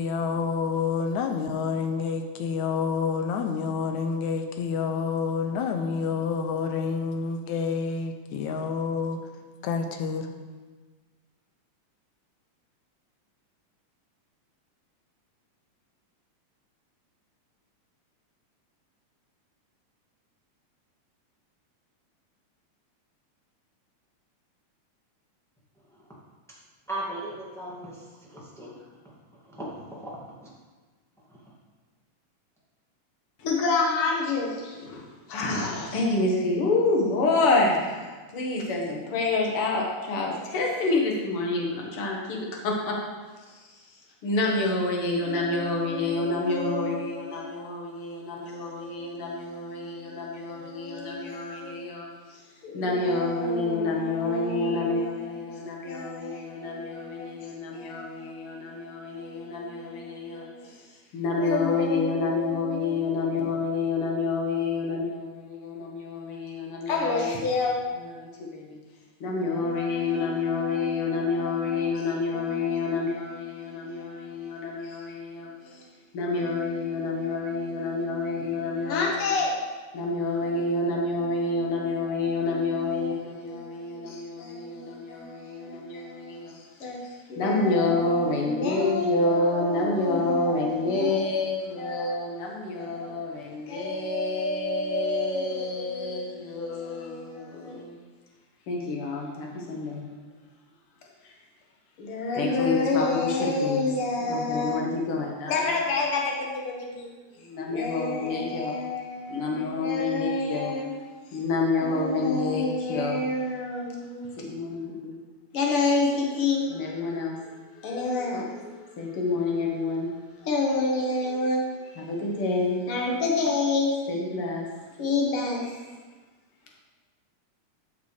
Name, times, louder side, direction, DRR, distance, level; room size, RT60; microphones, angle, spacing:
voice 1, 0.0-9.2 9.6-10.3, left 5 dB, 80° left, 6 dB, 1.8 m, -28 dB
voice 2, 26.9-28.8 29.5-30.5 31.3-31.4, right 1 dB, ahead, -6 dB, 1.3 m, -37 dB
voice 3, 33.4-35.0 35.3-42.4 42.6-43.0 43.5-43.6 44.2-60.8 61.1-68.8 69.2-79.6 79.9-98.0 98.7-100.1 101.2-101.3 102.0-110.9 111.3-115.2 115.5-120.1 120.4-124.7 125.0-125.9, left 3 dB, 50° left, -1 dB, 2.1 m, -28 dB
13.0 x 6.8 x 3.3 m, 1.3 s
omnidirectional pair, 3.6 m